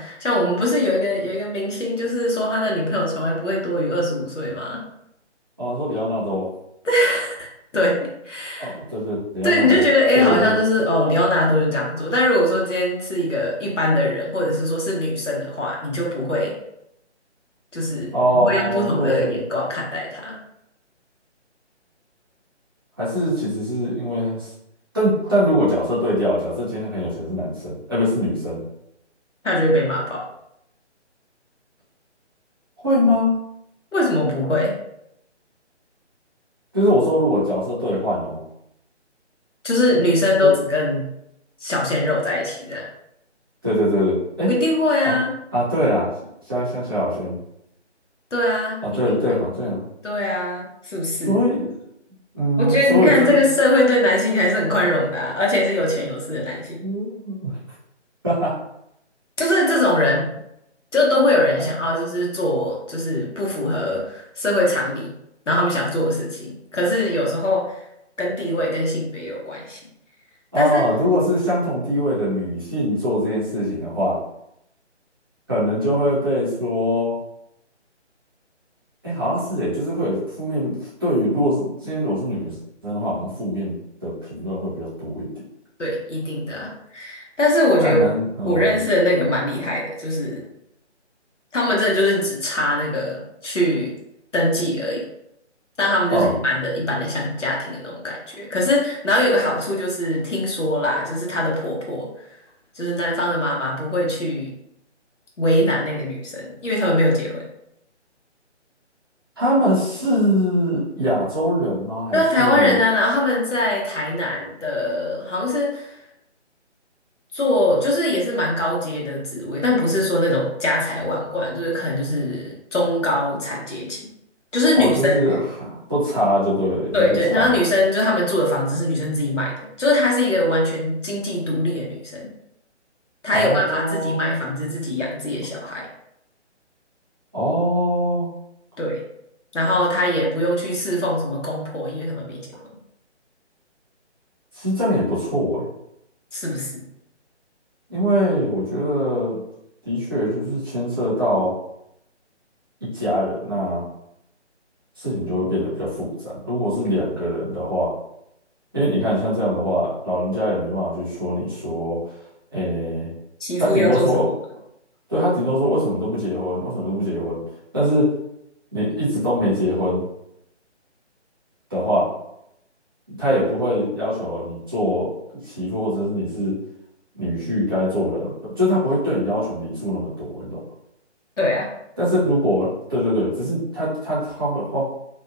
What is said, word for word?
像我们不是有一个有一个明星，就是说他的女朋友从来不会多于二十五岁吗？哦，说里奥纳多，对，哦，对对，里奥对，纳多，你就觉得哎、诶好像就确实，是哦，里奥纳多就这样做。但如果说今天是一个一般的人，或者是说是女生的话，你就不会，就是不会用不哦，同的眼对，光看待他。还是其实是因为，但但如果角色对调，假设今天很有钱是男生，呃，不是女生，他就会被骂爆。会吗？为什么不会？就是我说如果角色兑换哦，就是女生都只就跟小鲜肉在一起的，对对对对，哎，不一定会啊。哦啊，对啊，萧萧萧亚轩，对啊，啊，对对嘛，对嘛，对啊，是不是？所以，我觉嗯，得你看这个所以这，社会对男性还是很宽容的啊而且是有钱有势的男性，嗯，哈哈，就是这种人，就都会有人想要就是做就是不符合社会常理，然后他们想做的事情，可是有时候跟地位跟性别有关系。但是哦，如果是相同地位的女性做这件事情的话，可能就会被说，哎，好像是哎，就是会有负面，对于如果是今天如果是女生的话，好像负面的评论会比较多一点。对，一定的啊但是我觉得但男，我认识哦，的那个蛮厉害的，就是他们真的就是只差那个去登记而已，但他们就是一哦，般的、一般的像家庭的那种感觉。可是，然后有个好处就是，听说啦，就是她的婆婆，就是男方的妈妈不会去为难那个女生，因为他们没有结婚。他们是亚洲人吗？还那台湾人呢，是？然后他们在台南的，好像是做，就是也是蛮高阶的职位，但不是说那种家财万贯，就是可能就是中高产阶级，就是女哦，就生。是还不差就对了，也不对对，然后女差。生就是他们住的房子是女生自己买的，就是她是一个完全经济独立的女生，她有办法自己买房子，自己养自己的小孩，哦，对，然后她也不用去侍奉什么公婆，因为他们没结婚，其实这样也不错是不是？诶，因为我觉得的确就是牵涉到一家人，那事情就会变得比较复杂。如果是两个人的话，因为你看像这样的话，老人家也没办法去说你说，诶，他顶多媳妇要做什么？说，对，他顶多说为什么都不结婚，为什么都不结婚，但是你一直都没结婚的话，他也不会要求你做媳妇或者是你是女婿该做的，就是他不会对你要求礼数那么多，你懂吗？对啊，但是如果对对对，只是他他他会哦，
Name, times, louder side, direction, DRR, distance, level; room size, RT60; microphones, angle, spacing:
voice 1, 0.0-4.9 6.8-7.5 7.7-8.7 9.4-16.6 17.7-20.4 29.4-30.2 33.9-34.7 39.6-41.1 41.6-42.9 44.5-45.3 48.3-49.0 50.0-51.4 52.6-56.8 59.4-60.3 60.9-65.1 65.5-67.8 68.2-69.8 70.5-70.9 85.8-88.0 88.4-90.4 91.5-93.9 94.3-95.0 95.8-102.3 102.8-104.5 105.4-107.5 112.1-116.0 117.3-124.1 124.5-125.2 126.9-132.3 133.2-135.9 138.8-139.0 139.5-142.6 146.3-146.8 163.4-164.2 181.4-181.7, left 1 dB, 85° left, -2 dB, 1.0 m, -21 dB
voice 2, 5.6-6.5 8.6-9.8 10.1-10.5 18.1-19.4 23.0-24.5 24.9-28.6 32.8-33.4 36.7-38.4 40.4-40.5 43.6-44.5 45.0-45.1 45.5-46.1 46.4-47.4 48.8-49.8 51.2-51.8 52.3-53.5 56.8-57.5 58.2-58.5 70.5-74.2 75.5-77.2 79.0-82.6 82.8-83.7 84.0-85.3 87.8-88.8 96.1-96.3 109.4-112.8 124.7-127.1 127.3-127.5 133.3-134.3 137.3-138.3 144.5-145.7 147.9-149.4 149.8-151.6 152.8-153.8 155.0-157.9 158.7-162.0 162.5-163.1 163.6-164.3 165.1-167.4 167.7-168.1 168.7-170.0 171.7-172.1 173.1-176.6 177.2-180.6 182.0-184.8, equal, 20° right, -11 dB, 0.7 m, -22 dB
2.6 x 2.2 x 2.5 m, 0.79 s
figure-of-eight pair, 155°, 35 cm